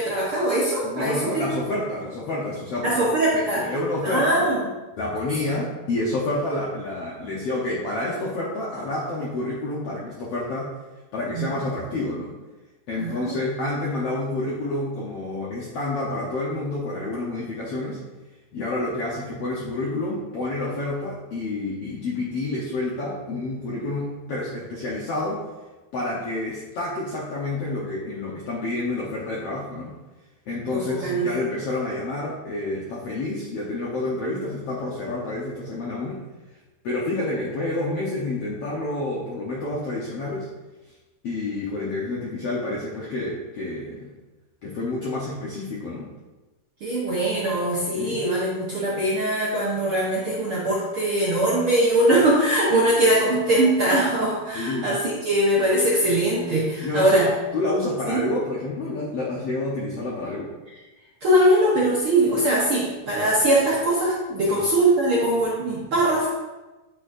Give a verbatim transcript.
trabajado eso? No, eso no, las ofertas, las ofertas. O sea, las ofertas. Era una oferta, ah. la ponía y esa oferta la, la, le decía, ok, para esta oferta adapta mi currículum para que esta oferta, para que sea más atractivo, ¿no? Entonces, antes mandaba un currículum como estándar para todo el mundo con algunas modificaciones y ahora lo que hace es que pone su currículum, pone la oferta y, y G P T le suelta un currículum especializado para que destaque exactamente en lo que, en lo que están pidiendo en la oferta de trabajo, ¿no? Entonces ya le empezaron a llamar, eh, está feliz, ya ha tenido cuatro entrevistas, está por cerrar parece esta semana una. Pero fíjate que después de dos meses de intentarlo por los métodos tradicionales y con la inteligencia artificial parece pues que, que, que fue mucho más específico, ¿no? Qué bueno, sí, vale mucho la pena cuando realmente es un aporte enorme y uno, uno queda contenta, sí. Así que me parece excelente. No, ahora, ¿tú la usas para ¿sí? algo, por ejemplo? ¿La, la has llegado a utilizarla para algo? Todavía no, pero sí, o sea, sí, para ciertas cosas de consulta le pongo mis párrafos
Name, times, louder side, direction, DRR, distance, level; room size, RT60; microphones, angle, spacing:
voice 1, 0.0-1.5 2.8-3.6 4.0-4.6 11.3-11.5 13.0-13.3 30.6-31.3 46.8-57.3 58.1-58.2 61.2-66.3, right 1 dB, 65° right, -7 dB, 1.3 m, -21 dB
voice 2, 0.8-3.0 3.3-4.5 5.0-10.7 11.1-12.3 12.9-18.0 18.5-25.5 25.9-29.9 30.5-36.2 36.8-40.5 41.2-44.1 44.6-46.1 47.9-48.2 54.5-54.9 56.8-57.2 57.5-60.5 64.4-64.6, left 2 dB, 85° left, -5 dB, 1.3 m, -29 dB
10.5 x 6.2 x 2.7 m, 1.1 s
omnidirectional pair, 4.4 m